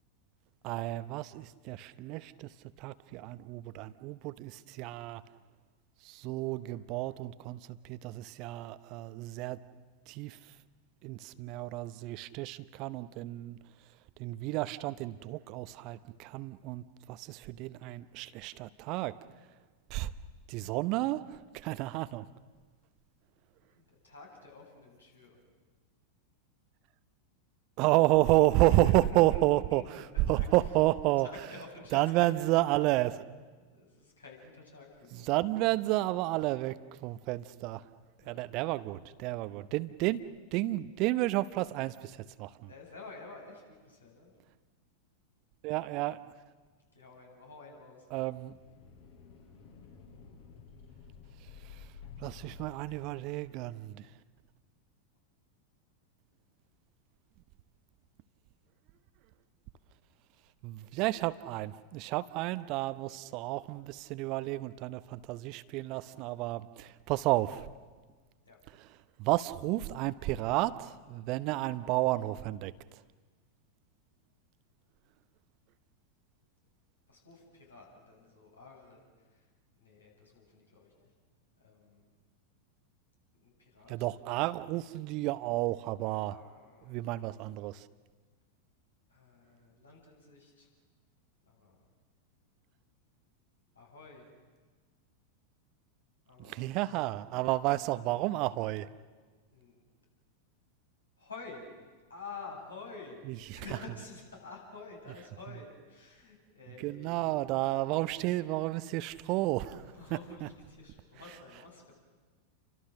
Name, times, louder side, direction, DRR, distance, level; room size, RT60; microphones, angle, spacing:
voice 1, 0.6-2.5 2.8-5.2 6.0-9.6 10.1-10.4 11.0-13.6 14.2-19.2 19.9-20.1 20.5-22.2 27.8-31.3 31.9-33.2 35.1-37.8 38.3-40.2 40.5-42.5 45.6-46.2 48.1-48.5 52.2-54.0 60.6-67.7 69.2-72.7 83.9-86.4 86.9-87.8 96.4-98.9 103.3-103.6 106.8-109.7 110.4-110.5, right 17 dB, 40° right, 14 dB, 0.8 m, -31 dB
voice 2, 23.7-25.4 28.4-29.8 30.1-30.5 31.2-32.4 33.6-35.5 38.2-38.4 42.7-44.3 46.9-48.1 68.4-68.6 77.1-79.5 79.8-81.1 81.6-82.0 83.3-84.2 86.3-87.0 89.1-90.7 91.5-91.8 93.7-94.3 96.3-96.7 99.5-99.8 101.2-101.6 102.1-108.1 109.7-111.9, left 4 dB, 75° left, -1 dB, 8.0 m, -49 dB
sound 1, 48.2-53.8, left 6 dB, 55° left, 4.8 m, -52 dB
29.5 x 25.0 x 6.6 m, 1.4 s
figure-of-eight pair, 90°, 0 cm